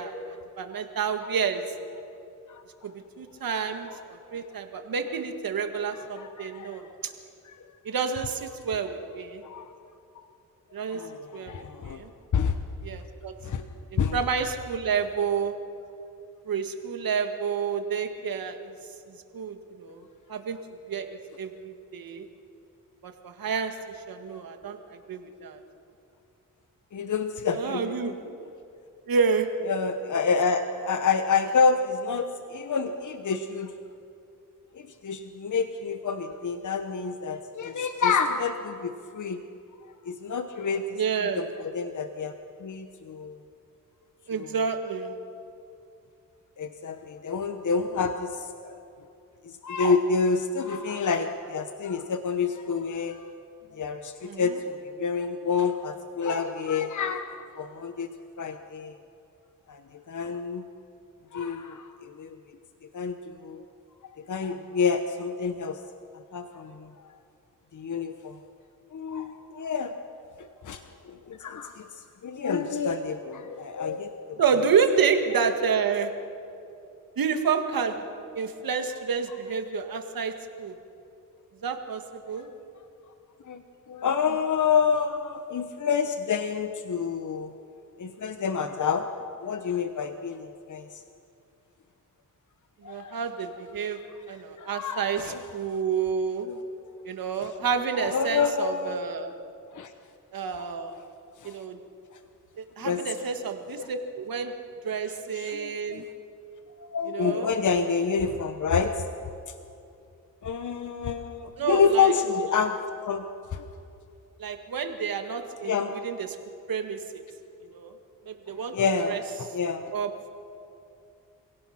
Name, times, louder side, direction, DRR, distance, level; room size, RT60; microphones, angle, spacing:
voice 1, 0.0-1.6 2.8-7.1 7.8-9.4 10.7-11.0 11.3-12.1 12.8-13.3 13.9-15.5 16.5-18.7 19.1-20.0 20.3-20.6 20.9-22.3 23.0-23.7 24.1-25.6 27.5-28.1 29.1-29.5 40.9-41.5 44.3-45.1 54.2-54.6 74.4-76.1 77.2-78.0 78.3-80.3 80.6-80.7 81.6-82.0 82.3-82.5 92.9-94.0 94.3-96.5 97.0-99.3 100.3-101.0 101.4-101.8 102.6-104.5 104.8-106.0 107.1-107.5 111.6-112.1 114.4-116.3 116.7-117.0 117.7-117.9 118.3-118.7 119.1-119.2 119.9-120.3, right 6 dB, 80° right, 6 dB, 1.8 m, -29 dB
voice 2, 5.9-6.8 9.4-9.7 10.9-12.0 12.3-12.5 13.4-13.6 14.0-14.2 26.9-28.1 29.6-33.7 34.7-39.4 40.1-41.0 41.4-42.3 42.6-43.4 44.4-44.6 46.6-48.8 49.6-53.3 53.7-54.6 55.0-57.3 57.5-58.1 58.4-58.9 59.7-59.8 60.1-60.6 61.3-62.3 62.9-63.6 64.1-65.8 66.3-66.9 67.7-68.4 68.9-69.9 70.6-74.4 83.5-83.6 83.9-87.5 88.0-89.1 89.4-90.9 92.8-93.2 94.6-95.4 96.4-96.6 97.4-97.5 98.0-99.0 99.7-99.9 101.4-101.5 102.8-103.4 103.8-103.9 105.3-106.0 106.8-109.0 110.4-112.8 113.1-113.2 113.5-113.6 115.6-115.9 118.7-119.9, left 5 dB, 60° left, 8 dB, 1.1 m, -28 dB
26.5 x 17.0 x 5.8 m, 2.6 s
cardioid pair, 65°, 34 cm